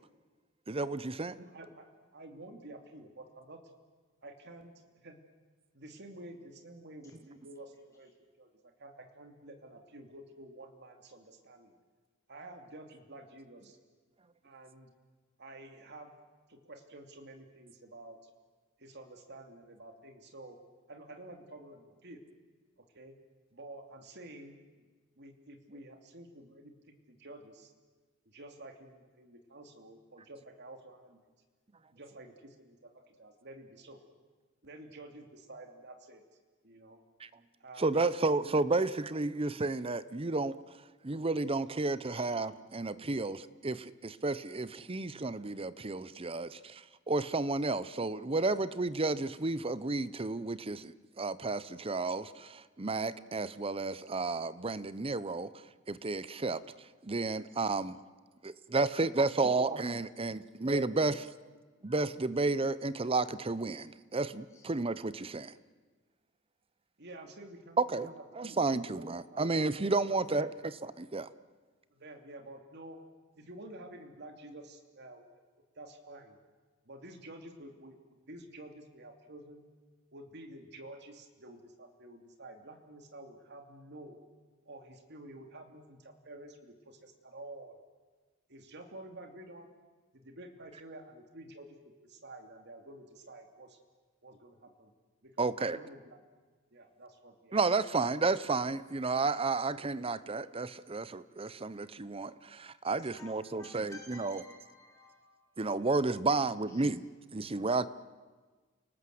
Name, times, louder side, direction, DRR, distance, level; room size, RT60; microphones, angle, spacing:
voice 1, 0.7-1.4 37.2-37.3 37.8-40.6 41.0-55.5 55.9-56.6 57.0-58.0 58.4-61.3 61.8-65.5 67.8-68.1 68.4-70.5 70.8-71.3 95.4-95.8 97.5-104.4 105.6-107.0 107.3-107.9, right 3 dB, 30° right, 16 dB, 0.7 m, -32 dB
voice 2, 1.4-1.9 2.1-3.6 4.2-4.7 5.0-5.2 5.7-8.1 8.4-11.7 12.3-13.8 14.4-14.9 15.4-16.1 16.5-18.3 18.8-20.6 20.9-22.2 22.9-23.1 23.5-24.8 25.2-26.7 27.1-27.7 28.3-31.2 31.9-34.0 34.6-36.2 36.6-37.0 37.6-38.8 67.0-67.8 68.0-70.5 71.9-73.0 73.4-75.3 75.8-76.4 76.9-79.7 80.1-84.2 84.6-87.8 88.5-89.7 90.1-93.8 94.2-94.9 95.2-96.2 96.7-97.6, right 1 dB, 60° right, 5 dB, 2.7 m, -50 dB
voice 3, 103.0-105.5 106.7-106.9 107.4-107.6, left 2 dB, 15° left, -1 dB, 2.4 m, -54 dB
29.5 x 19.0 x 7.8 m, 1.4 s
head